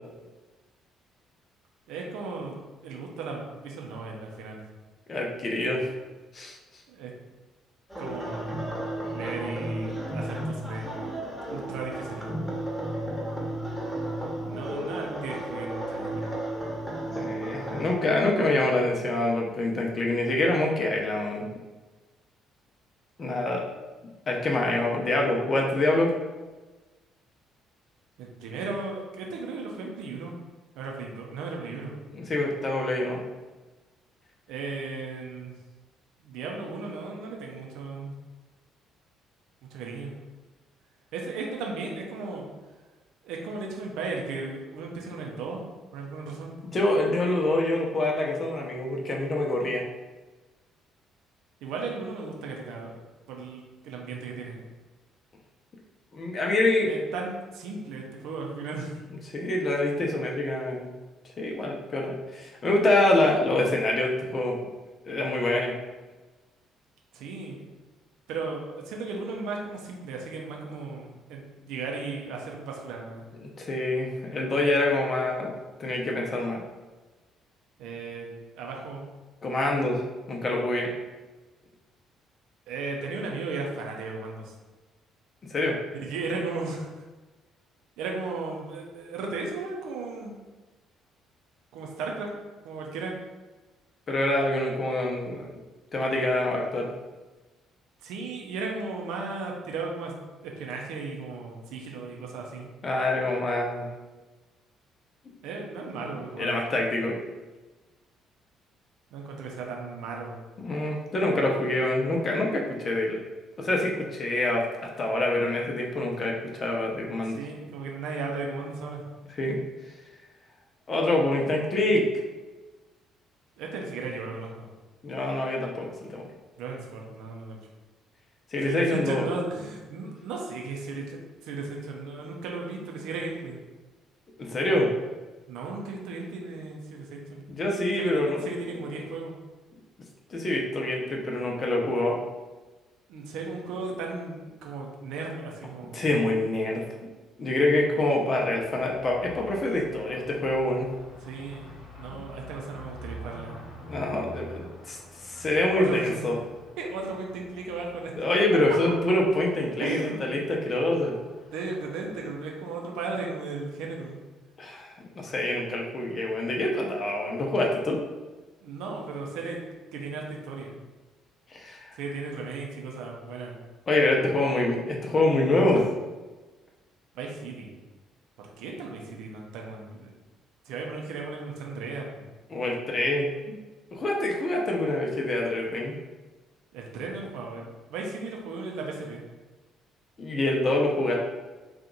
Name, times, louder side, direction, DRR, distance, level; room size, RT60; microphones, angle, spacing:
voice 1, 1.9-2.6 2.8-4.7 6.9-7.1 8.0-8.6 9.0-12.4 14.4-16.3 28.2-30.4 30.7-32.0 34.5-35.5 36.2-38.1 39.7-40.1 41.1-42.4 43.2-45.6 45.9-46.6 51.6-53.0 53.3-54.6 56.8-59.0 67.1-67.6 68.3-73.3 77.8-79.1 82.7-84.5 85.9-87.0 88.0-90.3 91.7-92.3 92.6-93.2 98.0-100.1 100.4-102.7 105.4-106.7 109.1-110.4 117.2-119.0 123.6-124.7 126.6-127.6 128.6-133.6 135.5-137.4 138.0-139.3 143.1-146.0 148.0-148.1 151.2-151.7 152.0-153.5 155.7-156.2 156.8-158.1 159.8-160.4 161.5-164.2 168.6-169.6 169.9-170.8 171.9-173.6 177.1-177.7 178.4-180.1 180.6-182.4 186.7-189.2, right 3 dB, 70° right, 0 dB, 0.6 m, -36 dB
voice 2, 5.1-5.9 6.3-6.6 17.1-21.4 23.2-23.6 24.0-26.1 32.1-33.2 46.7-49.8 56.1-56.9 59.3-60.9 61.4-64.6 65.1-65.7 73.4-75.5 75.8-76.6 79.4-80.0 80.3-80.9 85.5-85.8 94.1-95.5 95.9-96.9 102.8-103.8 106.0-107.2 110.6-113.2 113.6-114.6 115.0-117.4 119.4-119.6 120.9-122.0 125.0-126.2 128.5-129.2 134.4-134.9 137.5-138.5 140.3-142.2 145.9-146.8 147.4-150.9 152.1-152.2 153.9-155.0 155.2-156.4 158.2-161.2 164.6-168.0 171.5-171.8 173.9-175.8 182.5-183.6 183.9-185.9 190.2-191.2, left 1 dB, 40° left, -1 dB, 0.7 m, -26 dB
sound 1, 7.9-18.0, right 1 dB, ahead, 1.1 m, -33 dB
sound 2, 148.4-162.5, equal, 75° left, 0.9 m, -47 dB
2.8 x 2.5 x 3.7 m, 1.2 s
hypercardioid pair, 50°, 0 cm